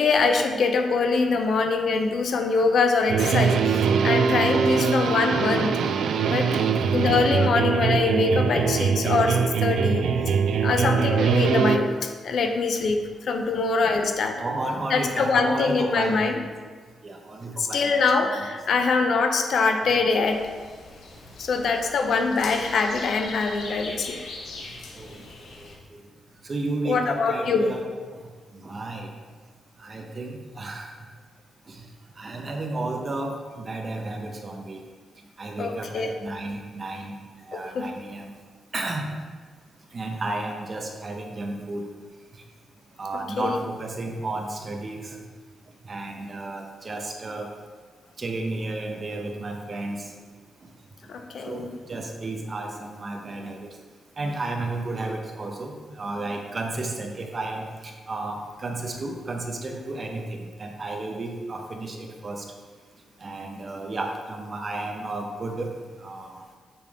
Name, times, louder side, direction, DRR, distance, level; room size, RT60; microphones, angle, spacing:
voice 1, 0.0-5.7 6.3-6.5 6.9-10.1 10.6-11.9 12.2-14.3 14.9-16.4 17.6-20.4 21.4-24.2 26.9-27.7 35.6-36.1 37.5-37.9 43.4-43.6 51.1-51.7, left 4 dB, 65° left, 5 dB, 0.7 m, -23 dB
sound 1, 3.1-11.8, right 6 dB, 80° right, 0.4 m, -22 dB
voice 2, 14.4-16.5 17.0-18.5 22.0-22.1 22.4-22.6 25.0-25.2 25.9-26.0 26.4-27.8 28.1-28.2 28.5-29.1 29.8-30.9 31.7-31.8 32.2-34.8 35.4-37.2 37.5-38.3 38.7-39.1 39.9-41.9 43.0-45.2 45.8-47.5 48.2-50.1 51.4-53.7 54.2-62.4 63.2-65.7 66.0-66.4, right 2 dB, 35° right, 2 dB, 0.9 m, -33 dB
sound 2, 20.3-25.7, left 3 dB, 85° left, 1.2 m, -41 dB
7.0 x 5.4 x 3.6 m, 1.5 s
cardioid pair, 125°, 0 cm